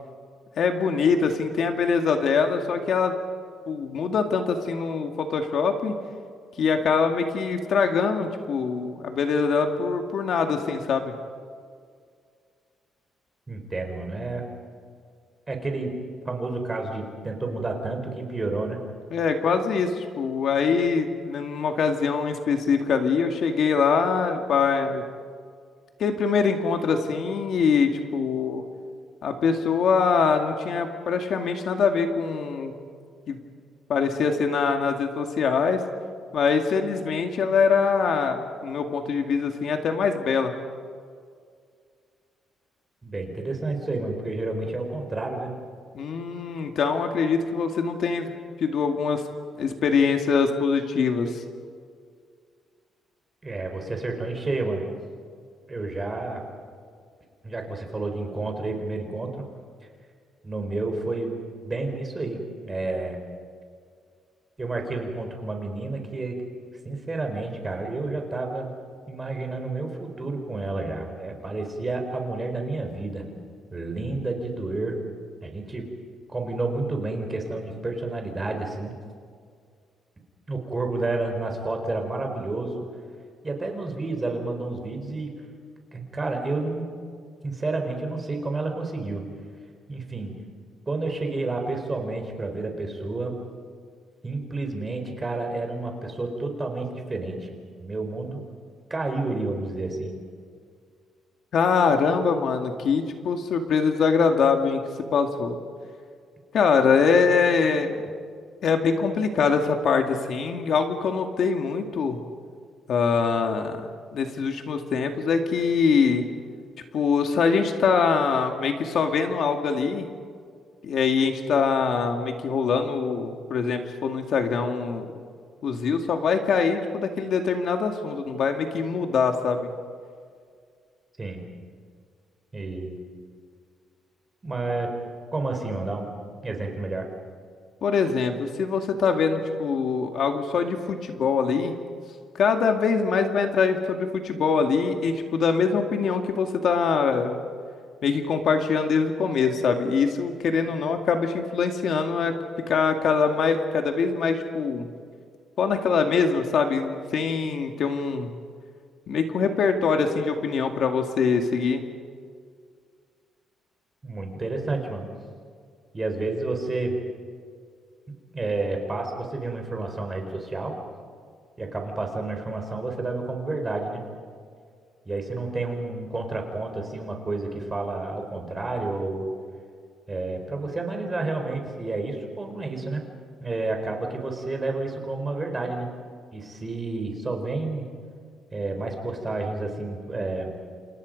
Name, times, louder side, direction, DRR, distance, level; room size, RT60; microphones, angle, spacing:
voice 1, 0.6-3.1 3.7-6.0 6.6-11.1 19.1-25.0 26.0-28.6 29.2-32.7 33.3-33.4 33.9-35.8 36.3-40.5 45.9-48.4 48.6-49.2 49.6-51.4 101.5-104.8 105.1-105.6 106.5-108.1 108.6-112.2 112.9-113.8 114.1-116.2 116.9-120.1 120.8-125.1 125.6-129.7 137.8-141.7 142.4-147.4 148.0-152.3 152.7-154.9 155.6-158.3 159.1-161.8, left 5 dB, 55° left, 5 dB, 2.1 m, -23 dB
voice 2, 13.5-14.5 15.5-15.9 16.2-18.8 43.0-45.5 53.4-54.8 55.7-56.4 57.4-59.4 60.4-63.2 64.6-66.4 66.8-68.7 69.1-73.3 73.7-75.0 75.4-75.9 76.3-78.9 80.5-82.8 83.4-85.3 85.9-86.8 87.4-89.2 89.9-90.3 90.9-93.3 94.2-97.5 97.8-98.4 98.9-100.1 131.2-131.4 132.5-132.9 134.4-134.9 135.3-136.1 136.4-137.1 164.0-165.1 165.9-167.0 168.3-170.7 171.6-174.0 175.1-179.3 180.1-183.0 183.4-185.9 186.3-187.9 188.5-190.5, right 3 dB, 20° right, 3 dB, 4.3 m, -30 dB
29.0 x 28.5 x 5.3 m, 2.1 s
cardioid pair, 155°, 0 cm